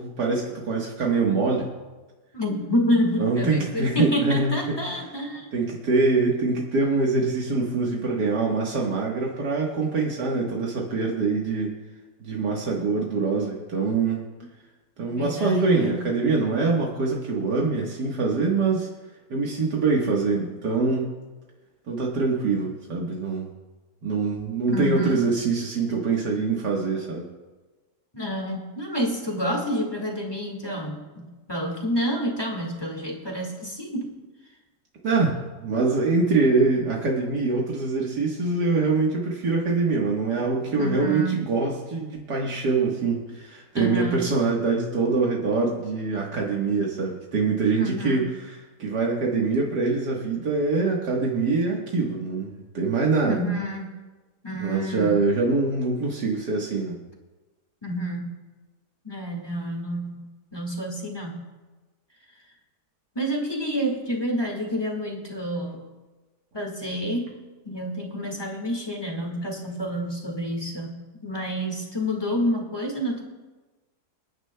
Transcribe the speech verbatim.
parece que tu começa a ficar meio mole. Então tem que, ter, tem, que ter, tem que ter um exercício no fundo assim, para ganhar uma massa magra para compensar, né, toda essa perda aí de, de massa gordurosa. Então, então mas faz bem. A academia não é uma coisa que eu ame assim fazer, mas eu me sinto bem fazendo. Então, então tá tranquilo, sabe? Não, não, não tem uhum. outro exercício assim que eu pensaria em fazer, sabe? Não, não, mas tu gosta de ir pra academia, então? Falo que não e tal, mas pelo jeito parece que sim. Ah, mas entre academia e outros exercícios, eu realmente eu prefiro academia, mas não é algo que eu uhum. realmente goste de paixão, assim. Tem uhum. a minha personalidade toda ao redor de academia, sabe? Que tem muita gente uhum. que, que vai na academia, pra eles a vida é academia, é aquilo, não tem mais nada. Uhum. Uhum. Mas já, eu já não, não consigo ser assim, não. Uhum. É, não, eu não, não sou assim, não. Mas eu queria, de verdade, eu queria muito fazer, e eu tenho que começar a me mexer, né? Não ficar só falando sobre isso. Mas tu mudou alguma coisa na tua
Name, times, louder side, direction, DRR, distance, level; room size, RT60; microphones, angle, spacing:
voice 1, 0.0-1.7 3.2-4.6 5.5-11.7 12.2-14.2 15.0-18.9 19.3-21.1 21.9-23.5 24.0-27.3 35.0-53.4 54.6-57.0, right 3 dB, 80° right, -2 dB, 2.0 m, -24 dB
voice 2, 2.3-5.5 15.1-16.1 24.6-25.2 28.1-34.1 40.8-41.4 43.7-44.3 47.8-48.2 53.3-53.9 54.4-55.2 57.8-58.3 59.0-61.4 63.2-65.8 66.5-67.4 67.7-73.2, equal, 15° left, 1 dB, 1.7 m, -28 dB
28.0 x 9.8 x 2.2 m, 1.2 s
omnidirectional pair, 1.7 m